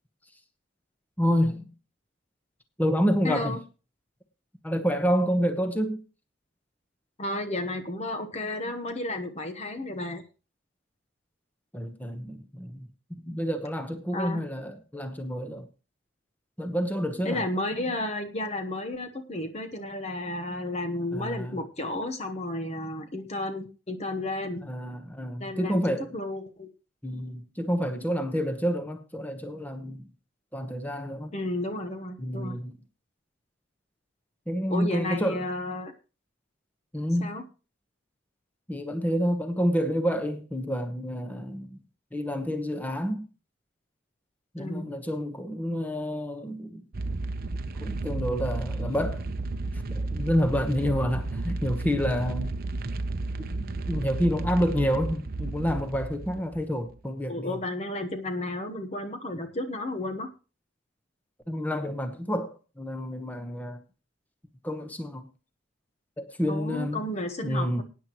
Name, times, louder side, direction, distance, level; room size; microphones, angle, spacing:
voice 1, 1.2-1.6 2.8-3.6 4.6-6.0 11.7-15.7 16.6-17.4 17.7-17.8 21.1-21.6 24.6-26.2 27.0-30.1 30.5-31.3 32.2-32.7 34.5-35.5 36.9-37.3 38.7-41.8 42.1-43.2 44.5-46.8 47.8-49.2 49.9-52.5 53.9-57.6 61.5-63.8 64.6-65.2 66.2-67.0 67.4-67.8, equal, 10° left, 1.1 m, -28 dB
voice 2, 3.2-3.6 7.2-10.2 14.1-14.4 17.2-24.6 25.4-26.7 31.3-32.6 34.7-35.9 37.2-37.4 44.6-44.9 57.3-60.3 66.5-67.8, left 1 dB, 35° left, 1.1 m, -32 dB
sound 1, 46.9-57.0, right 2 dB, 50° right, 0.7 m, -32 dB
19.0 x 9.4 x 3.0 m
head